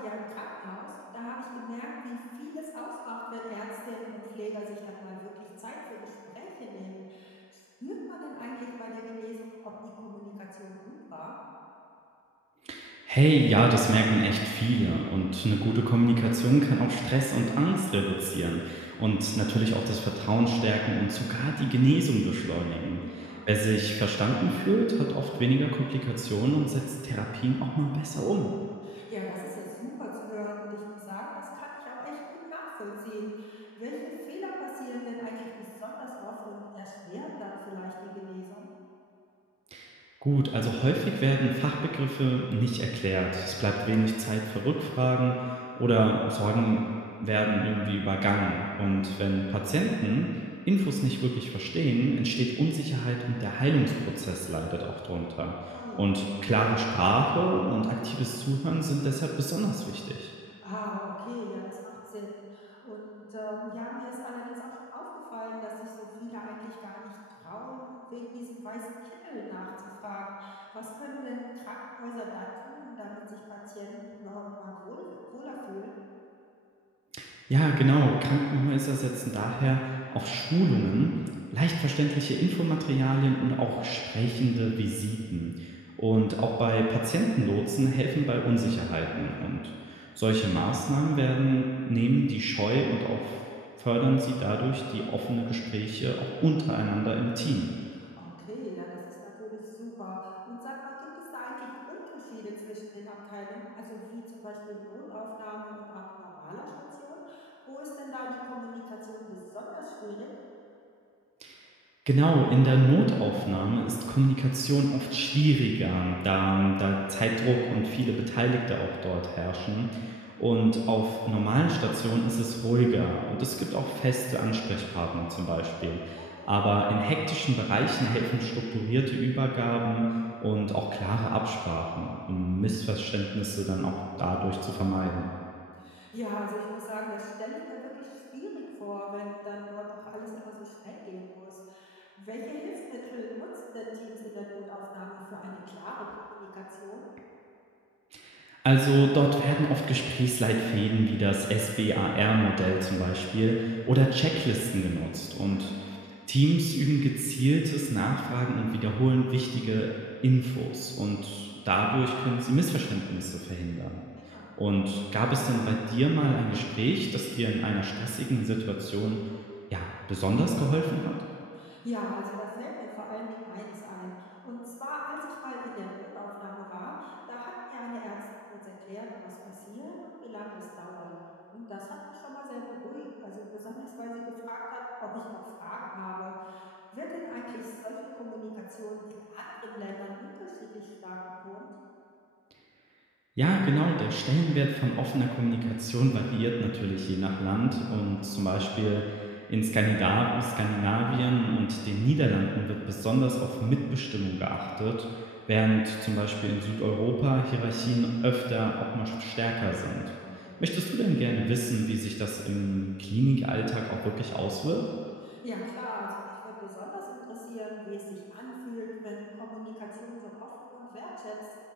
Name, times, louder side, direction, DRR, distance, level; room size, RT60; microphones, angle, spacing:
voice 1, 0.0-5.3 5.6-11.3 15.3-15.4 23.0-23.5 28.8-38.7 48.7-49.1 55.7-56.1 60.4-69.0 69.2-75.0 75.3-75.9 89.1-89.7 97.9-106.7 107.0-110.3 126.2-126.6 135.8-147.0 155.5-155.9 164.2-164.5 171.6-181.1 181.5-191.2 191.4-191.7 198.4-198.6 210.2-210.7 215.2-221.4, equal, 25° left, -4 dB, 1.2 m, -40 dB
voice 2, 12.7-23.0 23.5-28.5 39.7-39.9 40.2-46.8 47.2-50.3 50.7-60.3 77.1-81.2 81.5-89.6 89.9-93.4 93.8-97.7 111.4-111.6 112.1-130.1 130.4-135.3 148.1-155.7 156.3-159.9 160.2-164.0 164.3-169.2 169.7-171.2 193.4-210.1 210.6-214.8, right 2 dB, 30° right, 1 dB, 0.4 m, -27 dB
8.0 x 5.6 x 3.9 m, 2.5 s
head